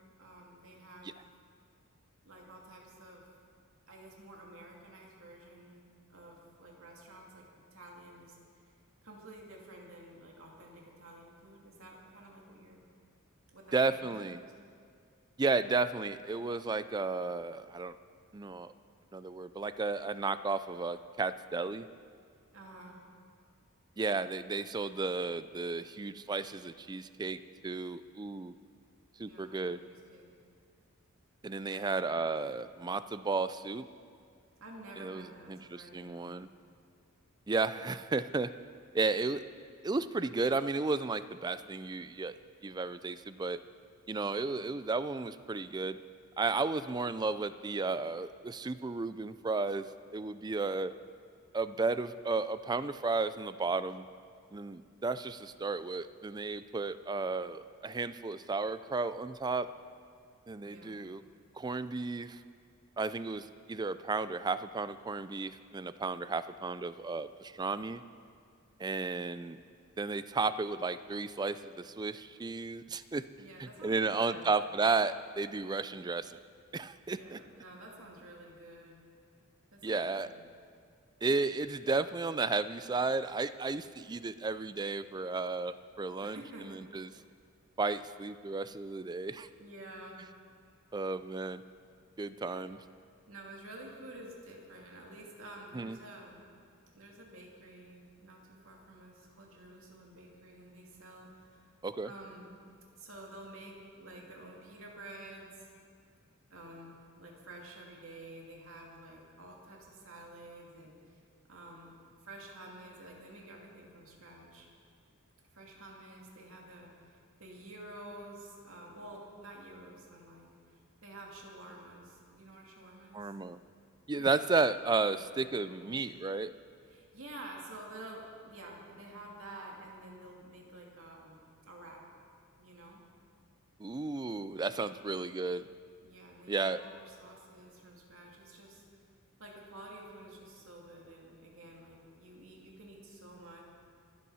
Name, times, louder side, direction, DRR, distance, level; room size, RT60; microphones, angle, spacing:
voice 1, 0.2-1.2 2.2-3.3 3.9-7.4 7.7-8.3 8.6-8.7 9.0-12.8 13.5-14.5 22.5-23.0 29.2-30.3 31.5-31.9 34.6-36.3 60.6-61.0 73.4-74.5 77.1-79.0 79.7-80.4 86.2-86.6 87.0-87.2 89.6-90.2 92.3-92.7 93.3-96.4 96.9-101.7 102.0-102.5 103.0-105.7 106.5-111.2 111.5-111.9 112.2-114.7 115.5-123.3 124.1-124.3 125.0-125.9 126.8-132.0 132.6-133.0 134.7-135.0 136.0-138.8 139.4-143.7, right 1 dB, 65° right, -1 dB, 2.6 m, -50 dB
voice 2, 13.7-14.4 15.4-18.0 18.3-18.7 19.1-21.9 24.0-28.5 29.2-29.8 31.4-33.8 35.0-36.5 37.5-38.5 38.9-39.4 39.8-42.3 42.6-43.6 44.1-46.0 46.4-49.9 50.1-50.9 51.5-54.1 54.5-59.7 60.5-61.2 61.5-62.4 63.0-68.0 68.8-69.6 70.0-73.2 73.6-76.4 76.7-77.4 79.8-80.3 81.2-87.1 87.8-89.5 90.9-91.6 92.2-92.8 95.7-96.0 101.8-102.1 123.1-123.6 124.1-126.5 133.8-135.6 136.5-136.8, right 3 dB, 20° right, 14 dB, 0.3 m, -33 dB
25.5 x 8.5 x 5.6 m, 2.2 s
head